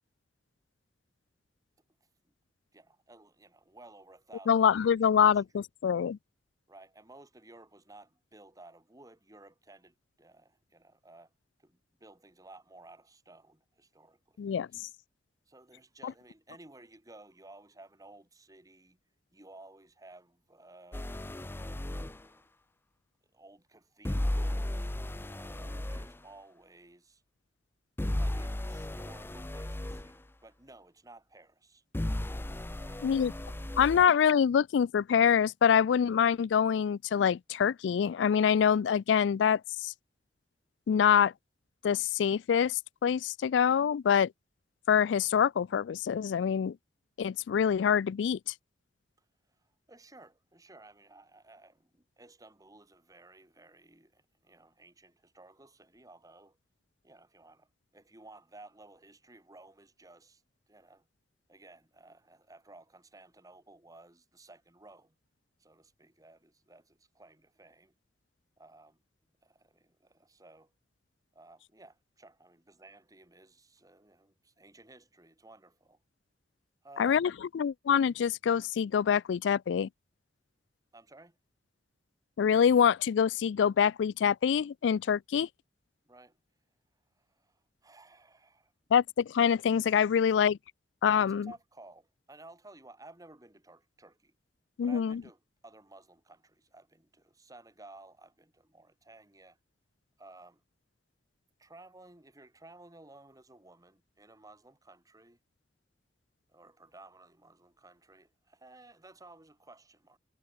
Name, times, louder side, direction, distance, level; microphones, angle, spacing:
voice 1, 2.7-5.4 6.7-11.3 11.6-14.8 15.5-19.0 19.3-21.1 21.8-22.4 23.3-27.2 28.0-31.8 32.8-33.4 34.0-34.1 49.6-56.6 57.0-61.1 61.5-65.2 65.6-67.9 68.6-69.0 69.4-70.7 71.3-76.0 76.8-77.3 80.9-81.4 86.1-86.4 87.2-88.7 90.1-90.2 91.2-94.3 94.8-99.6 100.2-100.6 101.6-105.4 106.5-110.2, right 2 dB, 20° right, 2.6 m, -56 dB
voice 2, 4.5-6.2 14.4-14.9 33.0-33.3 33.8-39.9 40.9-41.3 41.8-44.3 44.9-46.8 47.2-48.4 77.0-79.9 82.4-85.5 88.9-90.6 91.0-91.5 94.8-95.2, left 7 dB, 85° left, 0.3 m, -25 dB
sound 1, 20.9-22.2 24.1-26.2 28.0-30.1 31.9-34.1, left 1 dB, 15° left, 0.5 m, -35 dB
head